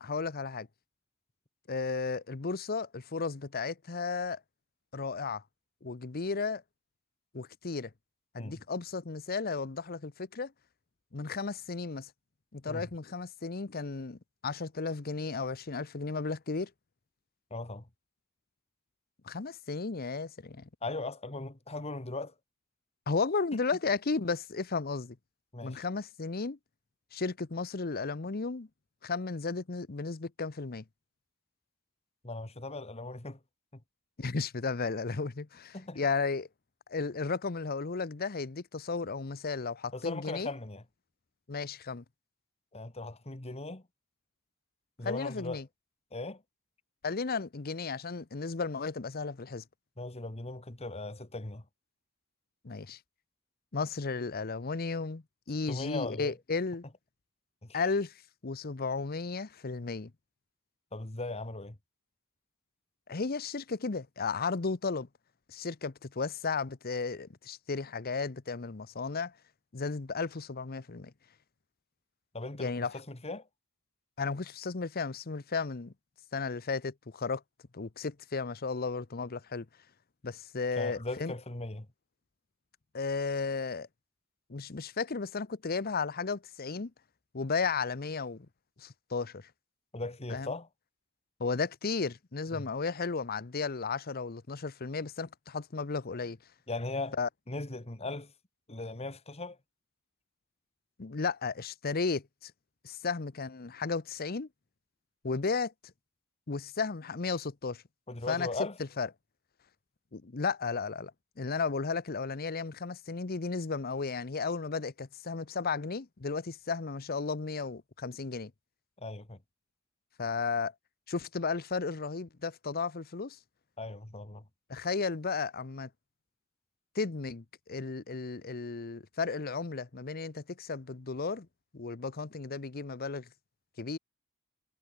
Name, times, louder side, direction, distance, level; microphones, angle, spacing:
voice 1, 0.0-0.7 1.7-4.4 4.9-5.4 5.8-6.6 7.3-7.9 8.3-10.5 11.1-12.1 12.5-16.7 19.2-20.7 23.1-25.2 25.6-26.6 27.1-28.7 29.0-30.8 34.2-36.5 36.9-40.5 41.5-42.0 45.0-45.7 47.0-49.6 52.6-53.0 53.7-56.8 57.7-58.1 58.4-60.1 63.1-65.1 65.5-69.3 69.7-71.1 72.6-73.0 74.2-75.9 76.3-77.4 77.7-79.7 80.2-81.3 82.9-83.9 84.5-86.9 87.3-88.5 88.8-89.5 90.3-90.5 91.4-96.4 97.2-97.3 101.0-102.5 102.8-104.5 105.2-105.7 106.5-107.8 108.3-108.5 109.0-109.1 110.1-111.1 111.4-118.5 120.2-120.7 121.1-123.4 124.7-125.9 126.9-131.5 131.7-133.3 133.8-134.0, left 4 dB, 45° left, 0.8 m, -34 dB
voice 2, 17.5-17.9 20.8-22.3 23.5-23.6 25.5-25.8 32.2-33.4 33.7-33.8 35.7-36.0 39.9-40.8 42.7-43.8 45.0-45.6 46.1-46.4 50.0-51.6 55.7-56.3 57.6-57.8 60.9-61.8 72.3-73.5 80.8-81.9 89.9-90.7 92.5-92.7 96.7-97.2 97.5-98.3 98.7-99.6 108.1-108.8 119.0-119.4 123.8-124.4, left 2 dB, 30° left, 1.6 m, -38 dB
head